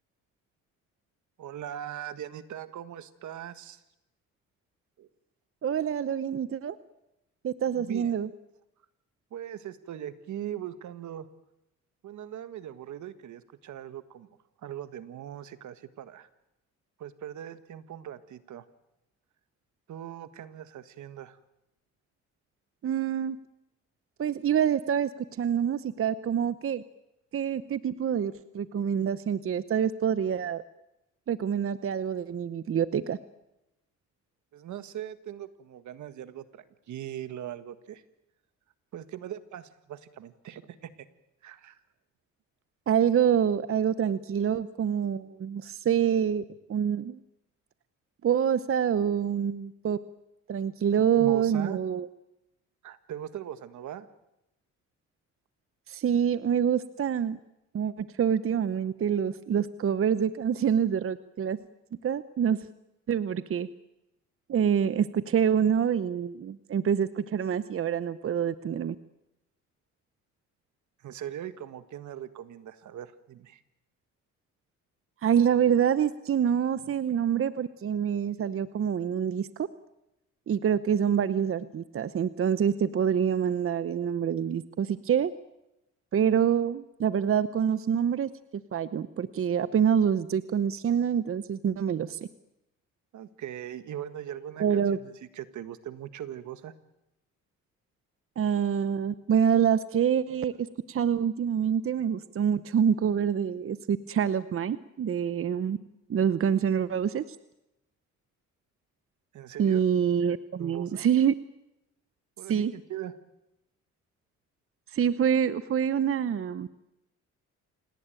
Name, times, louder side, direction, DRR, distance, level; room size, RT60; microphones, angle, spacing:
voice 1, 1.4-3.8 5.0-5.1 7.7-8.1 9.3-11.3 12.0-14.3 14.6-16.3 17.0-18.7 19.9-21.4 34.5-38.0 38.9-41.1 41.4-41.8 51.2-51.8 52.8-54.1 71.0-73.6 76.8-76.9 93.1-96.7 109.3-109.8 110.6-111.0 112.4-113.1, right 11 dB, 70° right, 13 dB, 1.7 m, -40 dB
voice 2, 5.6-6.8 7.4-8.3 22.8-23.4 24.2-25.1 25.4-26.8 27.3-30.6 31.3-33.2 42.9-46.4 46.7-47.2 48.2-50.0 50.5-52.1 55.9-57.4 57.7-61.6 62.0-62.6 63.1-63.7 64.5-69.0 75.2-79.7 80.5-85.3 86.1-88.3 88.7-92.2 94.6-95.0 98.4-105.8 106.1-107.4 109.6-111.3 112.5-112.7 114.9-116.7, right 8 dB, 45° right, 15 dB, 0.9 m, -26 dB
27.0 x 18.0 x 9.1 m, 0.90 s
cardioid pair, 90°, 30 cm